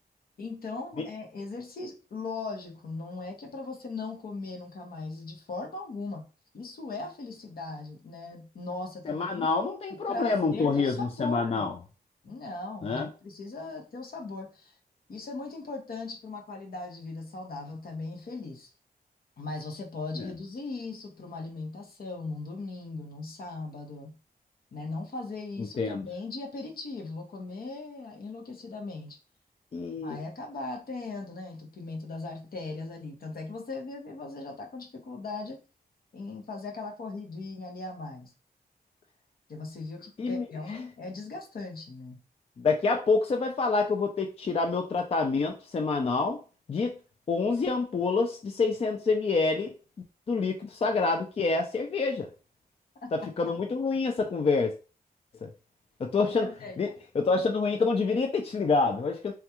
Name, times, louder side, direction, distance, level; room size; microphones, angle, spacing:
voice 1, 0.4-6.3 6.5-9.5 10.1-11.7 12.2-14.7 15.1-18.7 19.4-24.1 24.7-29.2 30.0-35.6 36.1-38.3 39.5-42.2 53.0-53.3 56.3-56.8, left 3 dB, 65° left, 0.8 m, -38 dB
voice 2, 9.1-11.7 12.8-13.1 20.2-20.3 25.6-26.1 29.7-30.2 40.2-40.4 42.6-46.4 46.7-46.9 47.3-49.7 50.3-52.3 53.1-54.7 55.4-55.5 56.0-56.9 57.1-59.3, left 4 dB, 40° left, 0.4 m, -27 dB
3.5 x 2.3 x 2.8 m
wide cardioid pair, 150°, 16 cm